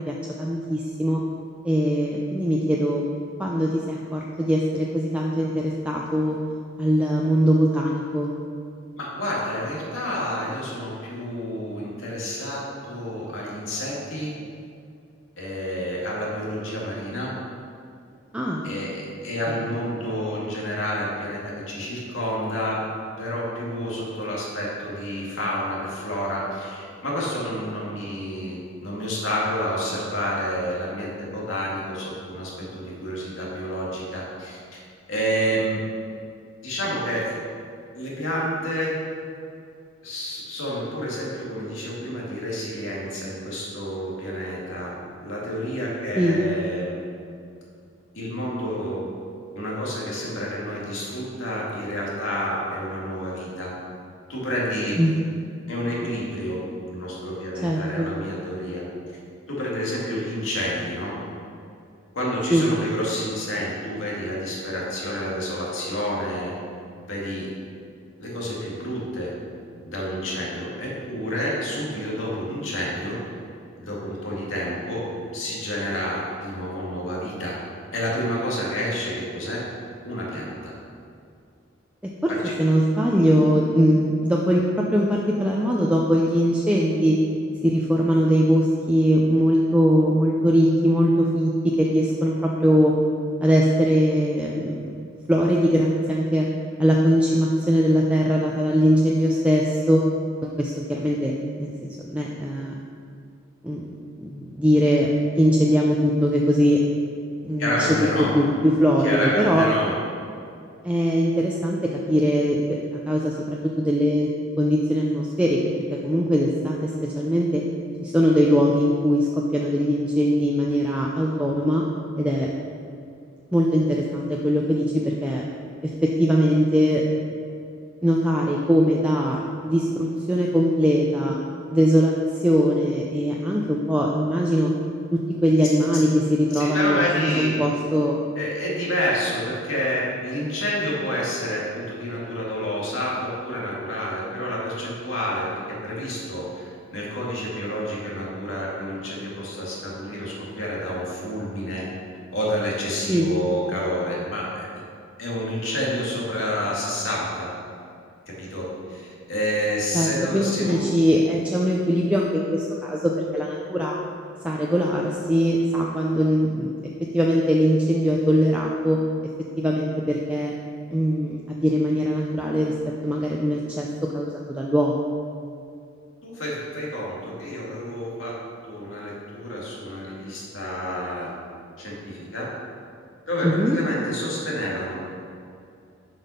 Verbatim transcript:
piaccia tantissimo, e quindi mi chiedo quando ti sei accorto di essere così tanto interessato al mondo botanico? Ma guarda, in realtà io sono più interessato agli insetti, ehm, alla biologia marina Ah, e e al okay. mondo generale, al pianeta che ci circonda, però più sotto l'aspetto di fauna che flora. Ma questo non non mi non mi ostacola a osservare l'ambiente botanico sotto un aspetto di curiosità biologica. Ehm, diciamo che le piante S sono il puro esempio, come dicevo prima, di resilienza in questo pianeta. La teoria Sì, che il mondo una cosa che sembra che noi distrutta, in realtà è una nuova vita. Tu prendi mh, è un equilibrio il nostro pianeta, è certo, una mia teoria. Tu prendi ad esempio gli incendi, no, quando ci sì, sono dei grossi incendi, tu vedi la disperazione, la desolazione, vedi le cose più brutte da un incendio, eppure subito dopo l'incendio, dopo un po' di tempo, si genera di nuovo nuova vita e la prima cosa che esce che cos'è? Una pianta. e forse Facci se non sbaglio, mhmm, dopo il proprio in particolar modo dopo gli incendi si riformano dei boschi molto molto ricchi, molto fitti, che riescono proprio ad essere, mhmm, floridi grazie anche alla concimazione della terra data dall'incendio stesso. Questo chiaramente, nel senso, non è, ehm, mhmm, dire: "Incendiamo tutto che così, mhmm, c'è chiaramente tutto no, più più florido", chiaramente però no. è interessante capire, p a causa soprattutto delle condizioni atmosferiche, perché comunque d'estate specialmente ci sono dei luoghi in cui scoppiano degli incendi in maniera autonoma, ed è molto interessante quello che dici, perché effettivamente notare come da distruzione completa, desolazione e anche un po' immagino tutti quegli S s animali che si sì, però ritrovano senza un vedi posto. è è diverso perché l'incendio può essere appunto di natura dolosa oppure naturale, però la percentuale, perché è previsto nel codice biologico e natura che un incendio possa scaturire o scoppiare da un fulmine o Sì, dall'eccessivo calore, ma è è un incendio sopra sessanta, capito? Ehm, se certo, quindi tu dovessimo dici, ehm, c'è un equilibrio anche in questo caso, perché la natura sa regolarsi, sa quando, mhmm, effettivamente l'incendio è tollerato, effettivamente perché, mhmm, avviene in maniera naturale rispetto magari ad un eccesso causato dall'uomo. tu fai fai conto che io avevo fatto una lettura su una rivista scientifica dove Mh-mh. praticamente sostenevano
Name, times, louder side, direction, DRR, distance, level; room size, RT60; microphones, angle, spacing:
voice 1, 0.1-1.2 1.6-3.1 3.4-6.4 6.8-8.3 18.3-18.7 46.2-46.4 55.0-55.1 57.6-58.1 62.5-62.7 82.0-82.3 82.6-84.6 84.9-87.2 87.6-92.9 93.4-94.9 95.3-96.5 96.8-100.0 100.4-101.3 101.6-101.7 102.0-102.8 103.6-105.1 105.4-106.8 107.4-107.9 108.3-109.7 110.8-112.8 113.1-114.3 114.6-115.6 115.9-116.9 117.2-117.6 118.0-121.8 122.2-122.5 123.5-125.4 125.8-127.0 128.0-131.4 131.7-134.7 135.1-138.2 153.1-153.3 159.9-163.9 164.4-166.8 167.1-169.0 169.6-170.5 170.9-172.8 173.0-173.9 174.1-175.1 183.4-183.8, equal, 5° right, -3 dB, 0.5 m, -21 dB
voice 2, 9.0-12.6 12.9-14.3 15.4-17.3 18.6-22.9 23.2-34.8 35.1-35.8 36.6-37.3 37.9-38.9 40.0-47.0 48.1-49.1 49.5-53.7 54.3-55.0 55.7-56.6 56.9-58.8 59.5-61.2 62.1-66.5 67.1-67.5 68.2-69.3 69.8-73.2 73.8-75.0 75.3-77.6 77.9-79.6 80.0-80.7 82.3-82.5 107.6-108.3 109.0-109.9 135.9-136.0 136.5-137.6 138.4-151.9 152.3-154.6 155.2-157.5 158.4-160.8 176.2-178.3 178.7-181.3 181.8-182.5 183.2-185.1, equal, 85° left, -5 dB, 2.2 m, -29 dB
7.4 x 5.5 x 5.6 m, 2.4 s
head